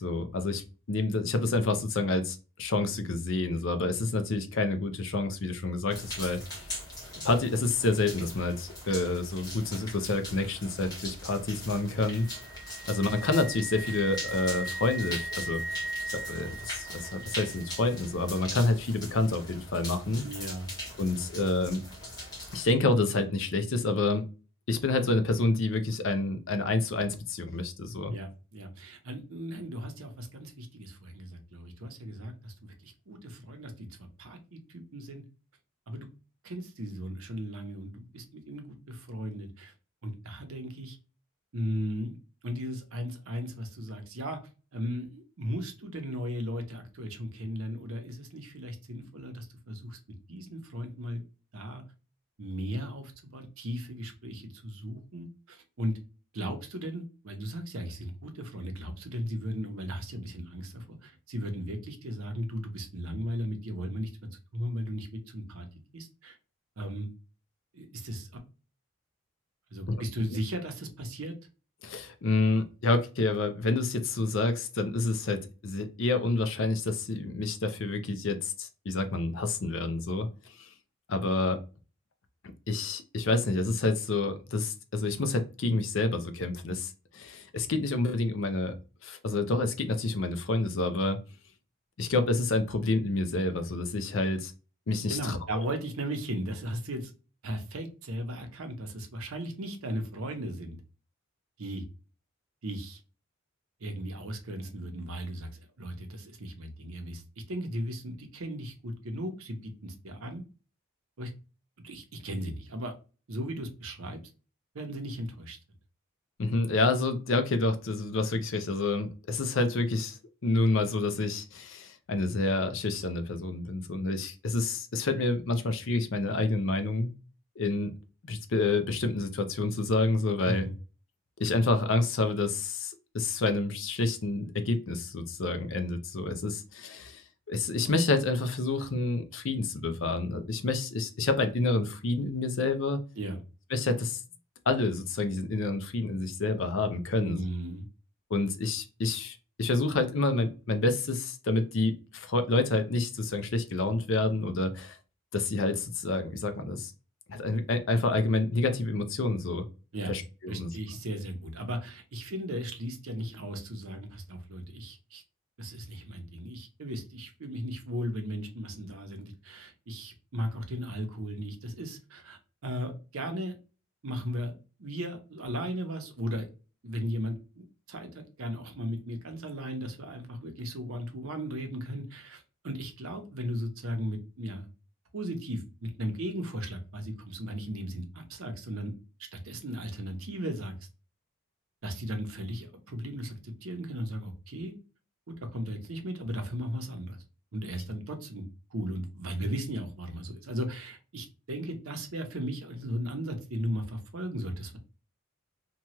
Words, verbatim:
So, also ich nehme das ich habe das einfach sozusagen als Chance gesehen, so, aber es ist natürlich keine gute Chance, wie du schon gesagt hast, weil Party es ist sehr selten, dass man halt, äh, so gute soziale Connections halt durch Partys machen kann. Also, man kann natürlich sehr viele, äh, Freunde also, ich sage, äh, was was was heißt mit Freunden so, aber man kann halt viele Bekannte auf jeden Fall machen. Ja. Und, ähm, ich denke auch, dass es halt nicht schlecht ist, aber ich bin halt so eine Person, die wirklich ein eine Eins-zu-eins-Beziehung möchte, so. Ja, ja. Äh, nein, du hast ja auch was ganz Wichtiges vorhin gesagt, glaube ich. Du hast ja gesagt, dass du wirklich gute Freunde hast, die zwar Partytypen sind, aber du kennst die so schon lange und du bist mit ihnen gut befreundet. Und da denke ich, hm und dieses Eins-Eins, was du sagst, ja, ähm, musst du denn neue Leute aktuell schon kennenlernen oder ist es nicht vielleicht sinnvoller, dass du versuchst, mit diesen Freunden mal da mehr aufzubauen, tiefe Gespräche zu suchen? Und glaubst du denn weil du sagst ja, eigentlich sind gute Freunde, glaubst du denn, sie würden weil da hast du ja 'n bisschen Angst davor, sie würden wirklich dir sagen: „Du, du bist 'n Langweiler, mit dir wollen wir nichts mehr zu tun haben, weil du nicht mit zu 'n Party gehst?“ Ähm, i ist das ab also, bist du sicher, dass das passiert? Hm, ja, okay, aber wenn du's jetzt so sagst, dann ist es halt se eher unwahrscheinlich, dass sie mich dafür wirklich jetzt, wie sagt man, hassen werden so. Aber ich ich weiß nicht, es ist halt so, dass also, ich muss halt gegen mich selber so kämpfen. Es es geht nicht unbedingt um meine F also doch, es geht natürlich um meine Freunde so, aber ich glaube, es ist ein Problem in mir selber, so dass ich halt mich nicht Genau, da traue. wollte ich nämlich hin. Das hast du jetzt perfekt selber erkannt, dass es wahrscheinlich nicht deine Freunde sind, die dich irgendwie ausgrenzen würden, weil du sagst: „Leute, das ist nicht mein Ding, ihr wisst“ ich denke, die wissen die kennen dich gut genug, sie bieten's dir an. Aber ich ich ich kenne sie nicht, aber so wie du's beschreibst, werden sie nicht enttäuscht sein. Mhm, ja, also ja, okay, doch, du du hast wirklich recht. Also, es ist halt wirklich nun mal so, dass ich eine sehr schüchterne Person bin so, ne? Ich es ist es fällt mir manchmal schwierig, meine eigenen Meinungen in bes äh, bestimmten Situationen zu sagen, so, weil Mhm. ich einfach Angst habe, dass es zu einem schlechten Ergebnis sozusagen endet so. Es ist es ich möchte halt einfach versuchen, Frieden zu bewahren. Ich möchte ich ich habe einen inneren Frieden in mir selber. Ja. Ich möchte halt, dass alle sozusagen diesen inneren Frieden in sich selber haben können s Mhm. und ich ich ich versuche halt immer mein mein Bestes, damit die Freu Leute halt nicht sozusagen schlecht gelaunt werden oder dass sie halt sozusagen, wie sagt man das, halt ein ei einfach allgemein negative Emotionen so Ja, verspüren verstehe ich so. sehr, sehr gut. Aber ich finde, es schließt ja nicht aus zu sagen: „Passt auf Leute, ich ich das ist nicht mein Ding. Ich ihr wisst, ich fühle mich nicht wohl, wenn Menschenmassen da sind. Ich mag auch den Alkohol nicht.“ Das ist äh, gerne machen wir wir alleine was oder wenn jemand Zeit hat, gerne auch mal mit mir ganz allein, dass wir einfach wirklich so one to one reden können. Und ich glaube, wenn du sozusagen mit ja, positiv mit 'nem Gegenvorschlag quasi kommst und gar nicht in dem Sinn absagst, sondern stattdessen 'ne Alternative sagst, dass die dann völlig, äh, problemlos akzeptieren können und sagen: „Okay, gut, da kommt er jetzt nicht mit, aber dafür machen wir's anders.“ Und er ist dann trotzdem cool und weil wir wissen ja auch, warum er so ist. Also, ich denke, das wäre für mich also so 'n Ansatz, den du mal verfolgen solltest.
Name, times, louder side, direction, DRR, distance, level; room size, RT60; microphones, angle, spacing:
voice 1, 0.0-0.6 0.9-6.6 7.2-12.3 12.9-20.2 21.0-21.8 22.5-24.3 24.7-28.1 69.9-70.0 71.8-80.3 81.1-81.6 82.7-88.8 89.0-91.2 92.0-94.5 94.9-95.4 116.4-120.2 120.4-127.1 127.6-127.9 128.2-130.7 131.4-137.2 137.5-143.0 143.7-144.2 144.7-147.4 148.3-155.0 155.3-156.9 157.3-159.6 160.1-160.7, left 3 dB, 60° left, 8 dB, 0.5 m, -28 dB
sound 1, 5.9-22.7, left 1 dB, 20° left, 1.0 m, -41 dB
Wind instrument woodwind instrument, 12.1-18.0, right 2 dB, 10° right, 0.4 m, -38 dB
voice 2, 20.2-20.7 28.1-35.2 35.9-36.1 36.4-39.7 40.0-41.0 41.5-42.2 42.4-44.4 44.7-50.0 50.3-51.2 51.5-51.8 52.4-56.0 56.3-65.7 65.9-66.4 66.8-67.1 67.7-68.3 69.7-71.3 95.1-97.1 97.4-100.8 101.6-101.8 102.6-103.0 103.8-105.5 105.8-107.2 107.5-110.4 111.2-111.3 111.8-112.9 113.3-114.2 114.7-115.6 130.4-130.7 143.2-143.4 147.2-147.9 159.9-160.1 160.5-165.2 165.6-173.6 174.0-176.5 176.8-184.7 185.1-188.9 189.3-190.7 191.8-194.7 195.3-197.2 197.5-204.8, equal, 75° right, 6 dB, 0.7 m, -36 dB
2.9 x 2.3 x 2.9 m, 0.33 s
head